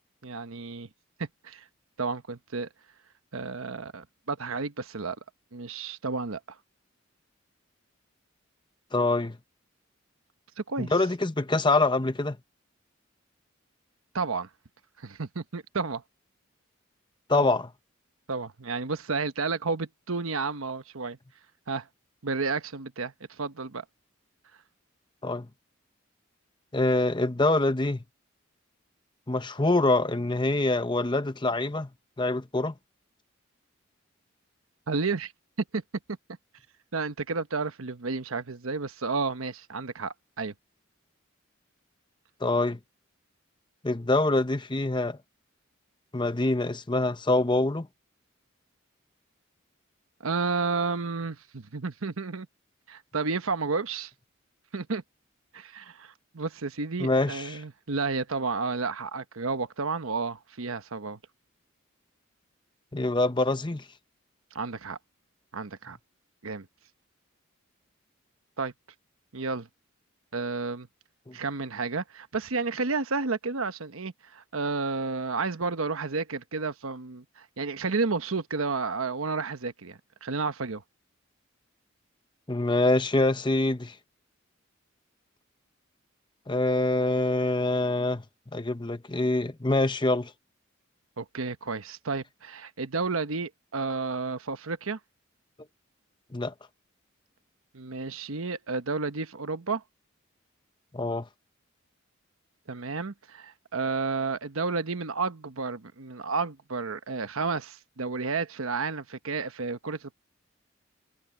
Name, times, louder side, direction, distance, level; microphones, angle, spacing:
voice 1, 0.2-0.9 1.2-1.6 2.0-2.7 3.3-5.2 5.5-6.4 10.6-10.9 14.1-14.5 15.0-16.0 17.3-17.5 18.3-21.2 21.7-21.9 22.2-23.8 34.9-35.3 35.7-35.8 36.9-40.5 50.2-52.5 52.9-54.1 54.7-55.0 55.5-61.2 64.5-65.0 65.5-66.0 66.4-66.7 68.6-68.7 69.3-69.7 70.3-70.9 71.3-80.8 91.2-95.0 97.7-99.8 102.7-110.1, right 4 dB, 85° right, 1.1 m, -31 dB
voice 2, 8.9-9.4 10.8-12.4 17.3-17.7 25.2-25.5 26.7-28.0 29.3-31.9 32.2-32.7 42.4-42.8 43.8-45.2 46.1-47.9 57.0-57.6 62.9-63.8 71.3-71.4 82.5-83.9 86.5-88.2 88.5-90.3 96.3-96.5 100.9-101.3, left 2 dB, 20° left, 0.8 m, -25 dB
head